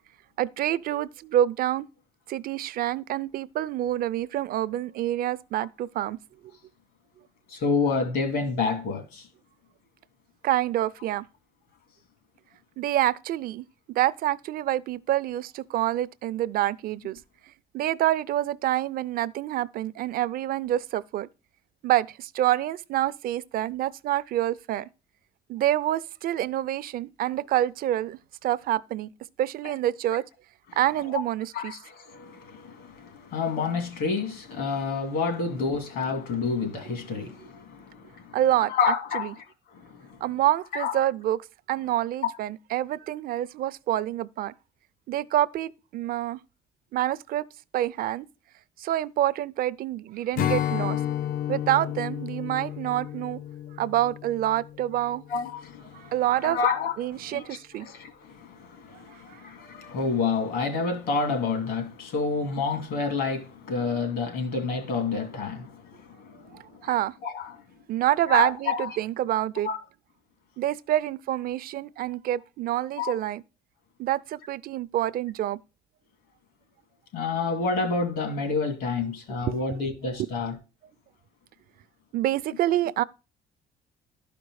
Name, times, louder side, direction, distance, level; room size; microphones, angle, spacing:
voice 1, 0.4-1.9 2.3-6.2 10.4-11.2 12.8-17.2 17.7-21.3 21.8-24.9 25.5-29.1 29.4-30.2 30.8-31.8 37.2-37.3 38.3-39.3 40.2-41.4 41.7-44.5 45.1-46.4 46.9-47.5 47.7-48.3 48.8-51.0 51.5-53.4 53.8-55.2 55.9-56.6 57.0-57.9 59.3-59.4 66.5-67.2 67.9-69.7 70.6-73.4 74.0-75.6 79.4-79.8 82.1-83.0, right 13 dB, 60° right, 0.5 m, -27 dB
voice 2, 7.5-9.3 31.5-38.4 38.7-39.3 39.8-40.0 40.7-41.0 55.3-56.1 56.4-56.9 57.3-57.5 57.8-65.8 66.1-66.9 67.2-67.5 68.3-68.9 69.6-69.8 73.0-73.1 77.1-80.5, left 4 dB, 80° left, 2.6 m, -29 dB
Strum, 50.4-55.8, left 11 dB, 55° left, 0.4 m, -32 dB
11.5 x 5.2 x 4.7 m
cardioid pair, 110°, 17 cm